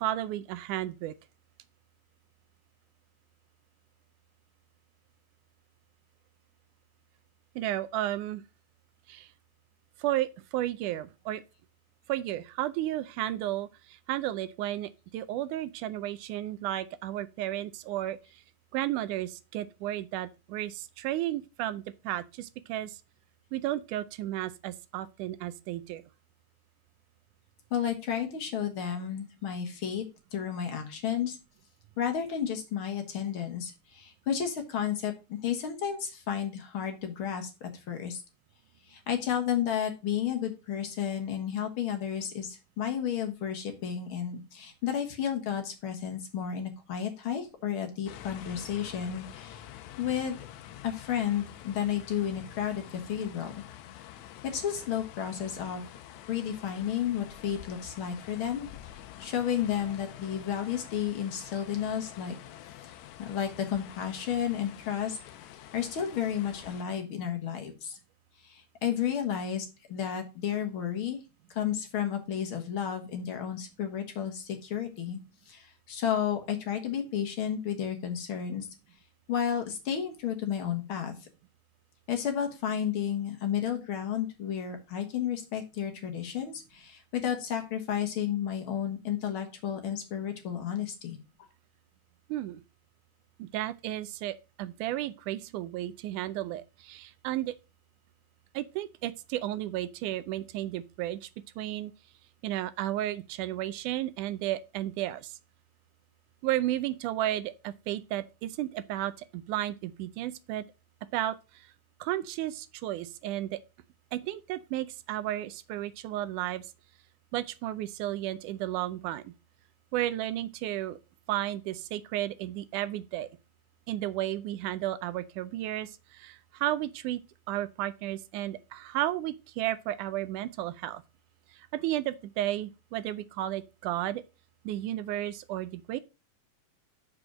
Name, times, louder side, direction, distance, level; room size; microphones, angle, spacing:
voice 1, 0.0-1.1 7.6-8.4 9.1-9.3 10.0-11.4 12.1-18.2 18.7-23.0 23.5-26.0 92.3-92.6 93.4-97.5 98.5-101.3 101.6-101.9 102.4-105.3 106.4-110.6 111.1-111.4 112.0-113.6 114.1-116.7 117.3-119.3 119.9-121.0 121.3-123.3 123.9-127.2 127.5-131.0 131.6-134.2 134.7-136.0, right 14 dB, 80° right, 2.1 m, -33 dB
voice 2, 27.7-30.0 30.3-31.4 32.0-38.2 38.9-49.7 50.0-50.4 50.8-53.5 54.4-55.8 56.3-62.3 63.2-65.2 65.7-68.0 68.4-71.2 71.5-75.2 75.5-78.7 79.3-81.1 82.1-91.2, left 9 dB, 55° left, 1.6 m, -32 dB
sound 1, 48.1-66.8, left 12 dB, 75° left, 1.8 m, -47 dB
6.1 x 4.9 x 6.0 m
omnidirectional pair, 3.6 m